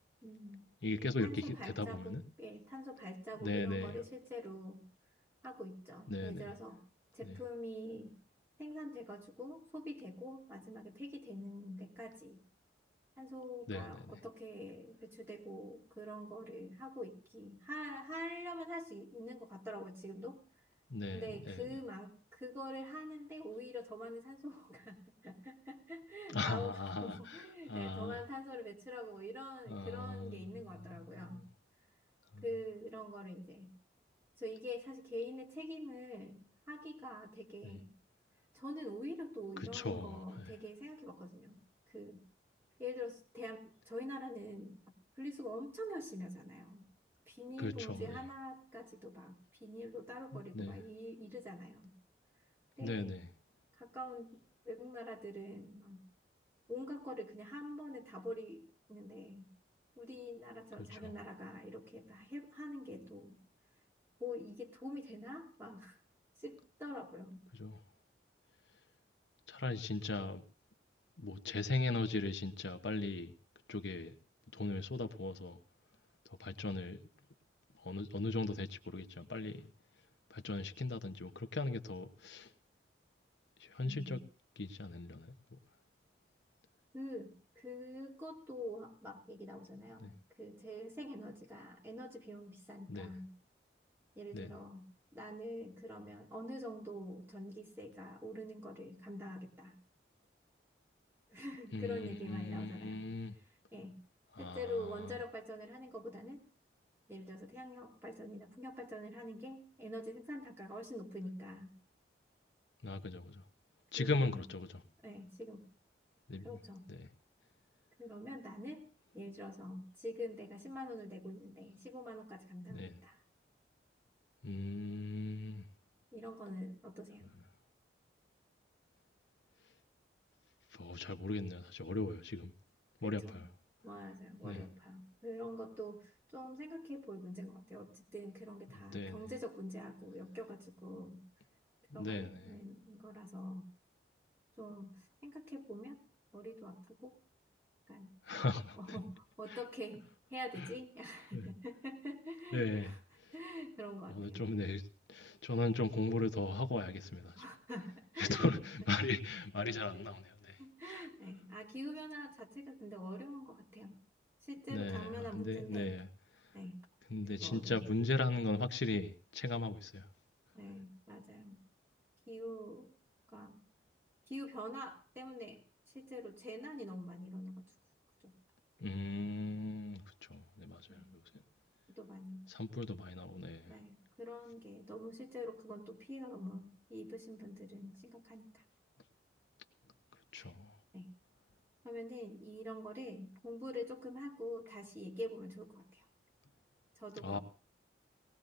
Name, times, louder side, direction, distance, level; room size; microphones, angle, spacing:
voice 1, 0.2-0.6 1.0-4.8 5.4-6.8 7.1-8.2 8.6-12.4 13.2-20.4 21.1-31.4 32.4-33.7 34.4-37.9 38.5-41.6 41.9-42.2 42.8-44.8 45.2-46.8 47.3-51.9 52.8-53.2 53.8-56.0 56.7-59.5 60.0-63.4 64.2-66.0 66.4-67.4 83.8-84.2 86.9-93.3 94.2-99.8 101.3-103.1 103.7-104.0 104.4-106.4 107.1-111.7 114.0-114.4 115.0-115.6 116.4-116.9 118.0-118.8 119.1-123.2 126.1-127.4 133.0-133.4 133.8-141.2 141.9-143.7 144.6-146.0 146.3-147.2 147.9-153.0 153.3-154.4 157.4-158.5 159.6-159.7 160.6-163.9 164.4-166.0 166.5-166.8 167.3-167.8 170.5-171.6 172.3-172.9 173.3-173.6 174.3-175.6 175.9-177.6 178.2-178.3 180.9-181.1 182.0-182.5 183.7-188.6 190.4-190.5 190.9-191.1 191.8-196.0 197.0-197.4, left 1 dB, 15° right, 2.4 m, -46 dB
voice 2, 0.8-2.2 3.4-4.0 6.1-6.4 7.2-7.4 13.7-14.0 20.9-21.7 26.3-28.2 29.7-30.4 30.9-31.4 32.3-32.4 37.6-37.8 39.7-40.5 47.6-48.2 50.3-50.8 52.8-53.3 60.8-61.1 67.6-67.8 69.5-70.4 71.2-73.3 73.7-74.1 74.5-75.6 76.3-77.0 77.7-79.7 80.3-82.5 83.6-84.2 84.6-85.3 90.0-90.1 92.9-93.1 94.3-94.5 101.7-103.3 104.3-105.1 112.8-113.4 113.9-114.7 116.3-116.6 116.9-117.1 122.7-123.0 124.4-125.6 130.7-132.5 133.0-133.5 134.4-134.6 138.9-139.2 142.0-142.4 148.2-149.0 149.5-149.6 150.6-150.7 151.3-151.5 152.5-152.9 154.1-154.8 155.1-157.4 158.2-160.6 160.8-161.0 164.7-166.1 167.1-170.1 178.8-180.0 180.3-181.4 182.5-183.8 190.3-190.8 197.2-197.4, left 3 dB, 85° left, 0.9 m, -38 dB
19.5 x 18.0 x 2.6 m
head